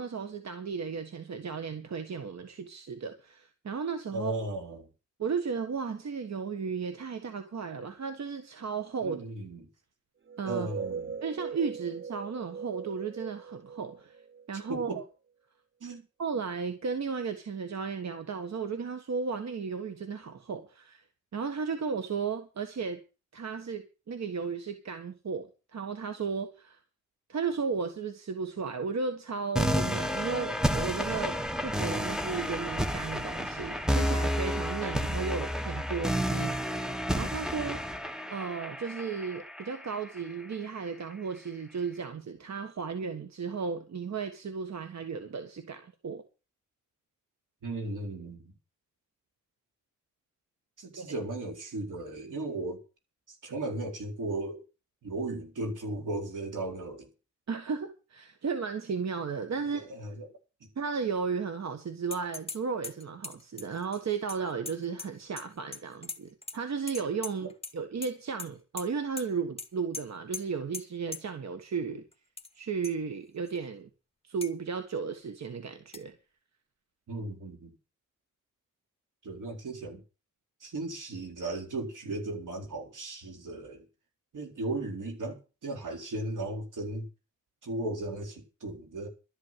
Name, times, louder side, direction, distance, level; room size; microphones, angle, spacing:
voice 1, 0.0-4.3 5.2-9.2 10.4-10.7 11.2-14.2 14.5-15.0 16.2-21.0 21.3-23.0 23.3-26.8 27.3-36.8 37.1-37.8 38.3-46.2 50.9-51.1 57.5-59.8 60.7-72.0 72.5-73.9 74.2-76.1, right 5 dB, 60° right, 1.6 m, -34 dB
voice 2, 4.1-4.9 9.0-9.7 10.4-11.2 14.7-15.0 15.8-16.0 47.6-48.6 50.8-52.8 53.3-54.6 55.0-57.1 59.7-60.3 60.6-60.7 67.4-67.5 77.1-77.8 79.2-80.0 80.6-83.9 84.3-87.1 87.6-89.1, right 2 dB, 80° right, 4.1 m, -36 dB
Mystery chime, 10.3-14.9, right 6 dB, 40° right, 0.7 m, -40 dB
sound 1, 29.6-40.5, equal, ahead, 1.2 m, -31 dB
sound 2, 62.1-62.6 62.8-65.5 65.7-66.6 66.9-67.7 68.0-68.5 68.8-68.9 69.2-69.3 69.6-69.7 69.9-70.0 70.3-70.4 70.7-70.8 71.1-71.2 72.1-72.5 72.8-72.9 73.5-73.6 74.4-74.5 75.9-76.0, left 4 dB, 20° left, 1.6 m, -40 dB
12.5 x 8.2 x 7.6 m
wide cardioid pair, 100°, 31 cm